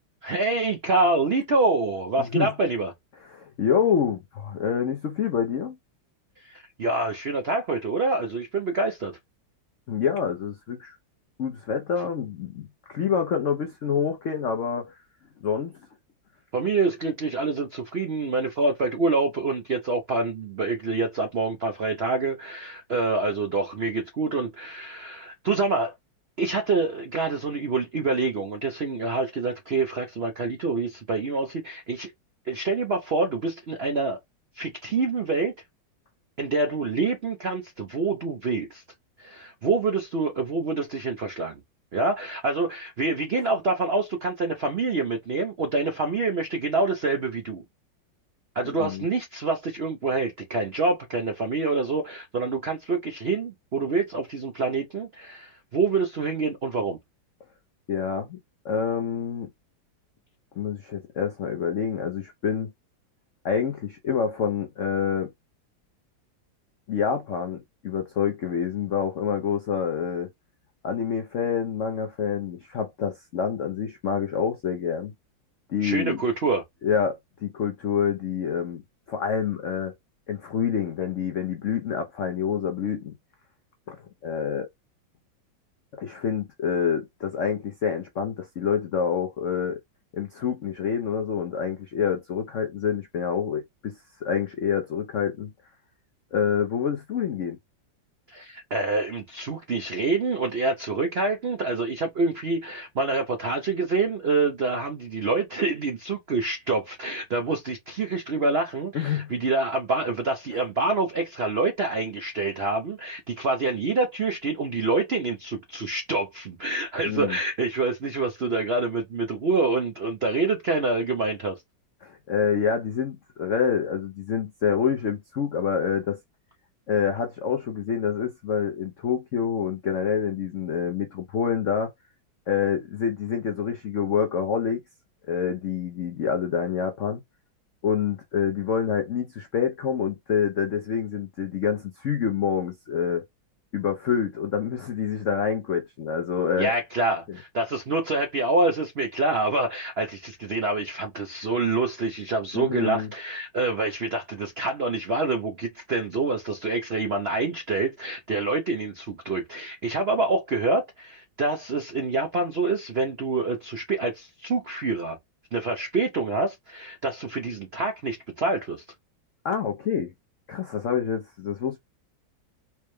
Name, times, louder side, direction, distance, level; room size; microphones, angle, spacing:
voice 1, 0.2-2.9 6.4-9.1 16.5-25.9 26.4-32.1 32.5-34.2 34.6-35.5 36.4-38.8 39.2-41.6 41.9-47.6 48.5-57.0 75.8-76.6 98.3-121.6 146.6-165.2 165.5-168.8, right 3 dB, 75° right, 0.5 m, -26 dB
voice 2, 2.2-2.5 3.3-5.8 9.9-11.0 11.4-15.0 15.4-15.7 48.6-49.0 57.9-58.4 58.6-59.5 60.6-62.7 63.4-65.3 66.9-70.3 70.8-75.1 75.7-76.2 76.8-78.8 79.1-79.9 80.3-83.1 83.9-84.0 84.2-84.7 85.9-89.8 90.1-95.5 96.3-97.6 108.9-109.3 117.0-117.4 122.0-126.2 126.9-131.9 132.5-134.8 135.3-137.2 137.8-143.2 143.7-146.7 147.3-147.4 152.5-153.1 169.4-170.1 170.5-171.8, left 7 dB, 80° left, 0.7 m, -27 dB
4.5 x 2.2 x 3.1 m
omnidirectional pair, 2.1 m